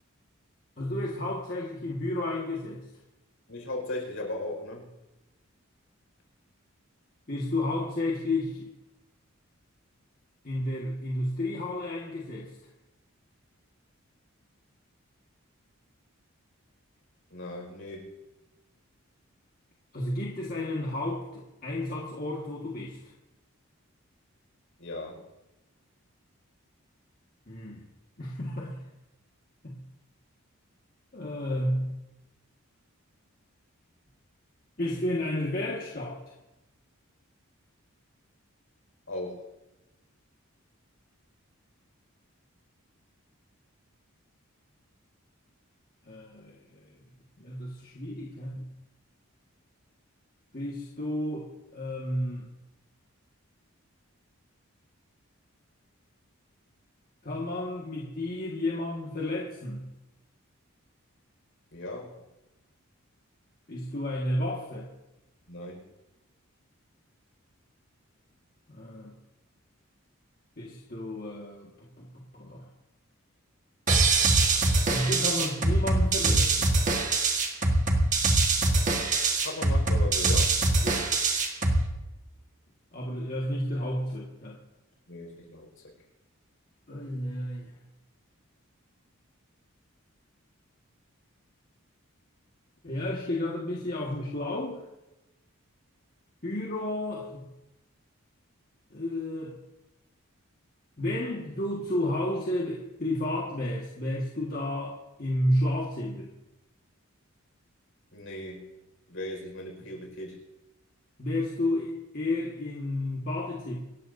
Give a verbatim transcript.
Also du bist hauptsächlich im Büro eingesetzt. Nicht hauptsächlich, aber auch, ne? Bist du hauptsächlich in der Industriehalle eingesetzt? Nein, nee. Also gibt es einen Haupteinsatzort, wo du bist? Ja. Hm. äh. Bist du in einer Werkstatt? Auch. Äh, ja, das ist schwierig, ja? Bist du ähm, kann man mit dir jemanden verletzen? Ja. Bist du eine Waffe? Nein. Äh, bist du äh, hier kann man niemanden verletzen. Kann man machen, aber ja. Aber das ist nicht der Hauptzweck, ja? Nee, ist nicht der Hauptzweck. Oh nein. Ja, ich stehe gerade ein bisschen auf dem Schlauch. Büro. Äh, wenn du zu Hause privat wärst, wärst du da im Schlafzimmer? Nee, wäre jetzt nicht meine Priorität. Wärst du eher im Badezimmer?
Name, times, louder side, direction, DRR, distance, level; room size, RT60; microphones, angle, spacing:
voice 1, 0.8-2.9 7.3-8.7 10.4-12.6 19.9-23.1 27.5-27.8 28.2-28.8 29.6-29.8 31.1-32.0 34.8-36.2 46.0-47.0 47.4-48.7 50.5-52.5 57.2-59.9 63.7-64.9 68.7-69.1 70.6-71.7 72.0-72.1 72.3-72.7 74.9-76.7 82.9-84.6 86.9-87.7 92.8-94.8 96.4-97.4 98.9-99.6 101.0-106.3 111.2-113.8, left 1 dB, 40° left, -3 dB, 1.7 m, -32 dB
voice 2, 3.5-4.9 17.3-18.1 24.8-25.2 39.1-39.5 61.7-62.2 65.5-65.8 79.4-81.1 85.1-85.7 108.1-108.6 109.1-110.4, left 2 dB, 65° left, 1 dB, 5.0 m, -37 dB
sound 1, 73.9-81.9, right 3 dB, 35° right, 1.5 m, -23 dB
26.0 x 13.5 x 2.7 m, 0.98 s
head